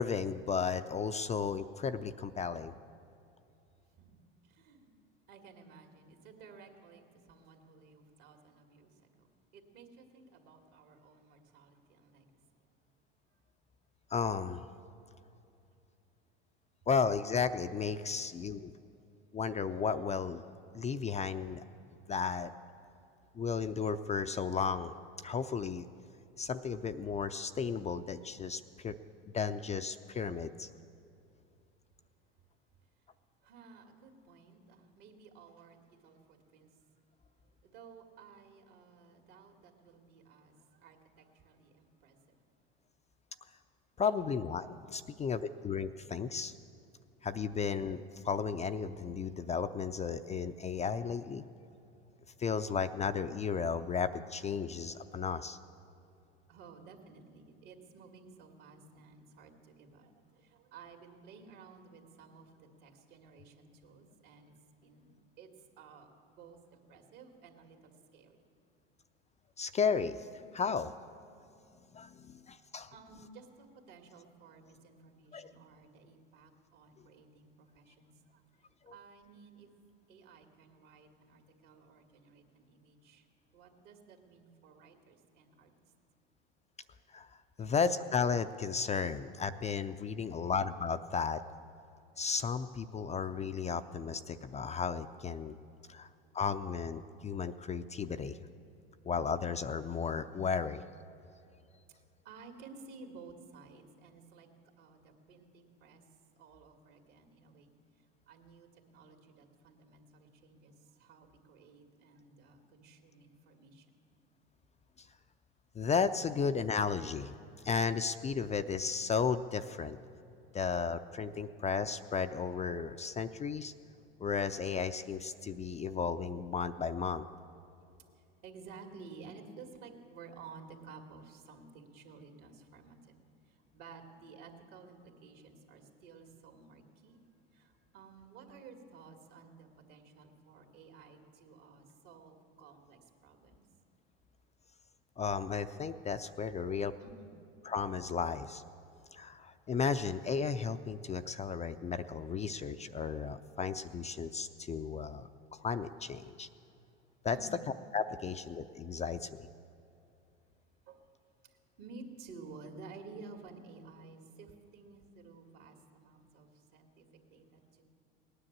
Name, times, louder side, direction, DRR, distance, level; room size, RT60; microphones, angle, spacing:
voice 1, 0.0-2.7 14.1-14.6 16.9-18.7 19.3-20.4 20.7-21.6 22.1-22.5 23.4-24.9 25.2-25.9 26.4-29.0 29.3-30.7 44.0-46.5 47.2-51.4 52.4-55.6 69.6-70.9 71.9-72.9 75.3-75.5 78.9-79.0 87.1-87.3 87.6-91.4 92.2-95.6 95.9-96.1 96.3-98.4 99.1-100.8 115.0-115.1 115.7-117.3 117.6-120.0 120.5-123.7 124.2-127.2 145.2-146.9 147.6-148.6 149.1-155.3 155.6-156.5 157.2-157.4 157.9-159.5, left 6 dB, 20° left, 9 dB, 0.5 m, -34 dB
voice 2, 4.0-4.9 5.3-12.3 33.4-36.7 37.6-42.4 45.1-45.3 56.5-64.5 64.8-68.4 72.3-72.6 72.9-78.4 78.9-79.7 80.1-83.2 83.5-85.7 87.6-87.7 102.2-104.5 104.8-106.0 106.4-107.7 108.3-114.0 128.1-133.0 133.4-137.2 137.5-143.7 147.0-147.4 157.3-157.5 160.9-161.0 161.8-167.8, right 4 dB, 65° right, 3 dB, 2.4 m, -54 dB
18.5 x 9.9 x 7.4 m, 2.6 s
hypercardioid pair, 85°, 30 cm